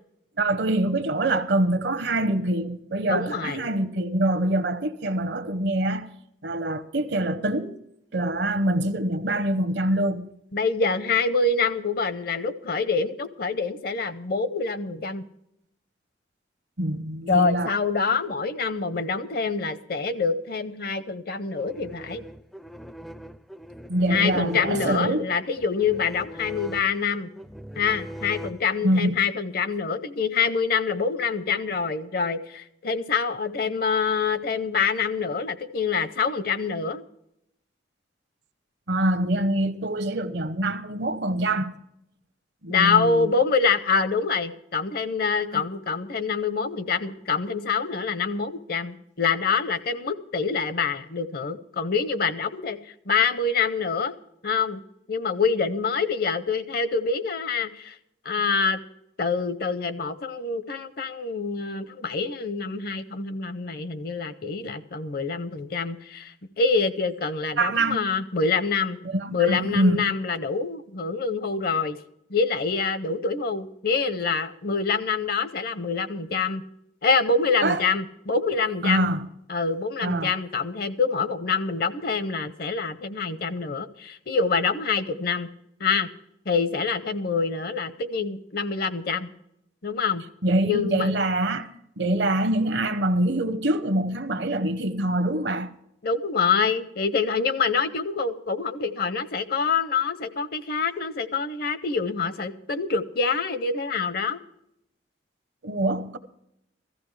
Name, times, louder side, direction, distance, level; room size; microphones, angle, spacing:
voice 1, 0.4-6.1 6.4-7.8 8.1-10.3 16.8-17.7 23.9-25.3 28.8-29.2 38.9-41.7 42.6-43.3 45.5-45.6 67.6-68.0 69.0-70.0 77.6-77.8 78.8-79.3 80.0-80.3 90.4-91.7 92.0-95.7 105.6-106.2, right 1 dB, 65° right, 0.9 m, -25 dB
voice 2, 3.1-3.7 10.5-15.2 17.3-22.2 24.1-27.3 27.8-37.0 42.7-52.8 53.1-54.1 54.4-54.8 55.1-58.0 58.2-58.8 59.2-69.0 69.3-72.0 72.3-76.6 77.0-79.1 79.5-85.5 85.8-86.1 86.5-89.3 89.8-90.2 90.7-91.1 96.0-104.4, left 5 dB, 50° left, 0.7 m, -26 dB
Orchestra (Double Bass Vibrato), 21.6-29.0, right 1 dB, ahead, 0.4 m, -40 dB
16.0 x 14.0 x 3.3 m
head